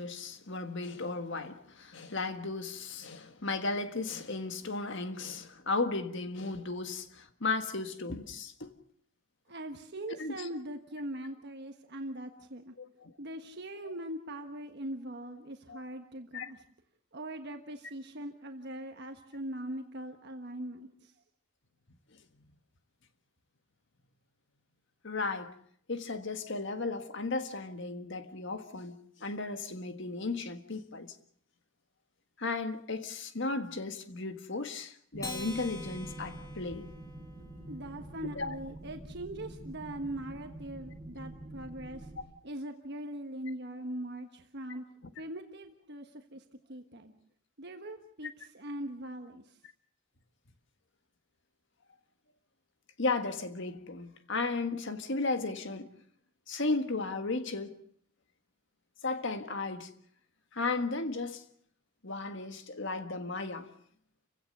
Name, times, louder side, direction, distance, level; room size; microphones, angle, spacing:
voice 1, 0.0-8.7 10.2-10.5 12.8-13.1 13.8-13.9 15.7-15.8 16.3-16.5 25.0-25.5 25.9-31.1 32.4-36.8 38.3-38.6 53.0-55.9 56.5-57.8 59.0-59.9 60.5-61.4 62.0-63.7, left 3 dB, 55° left, 1.6 m, -35 dB
voice 2, 9.5-12.7 13.2-16.6 17.1-21.1 37.7-42.1 42.4-44.8 45.2-47.1 47.6-49.6, right 1 dB, 50° right, 1.4 m, -41 dB
sound 1, 35.1-42.2, right 1 dB, 20° right, 7.2 m, -46 dB
Acoustic guitar, 35.2-37.9, left 1 dB, 15° left, 2.5 m, -45 dB
29.0 x 16.5 x 6.7 m
head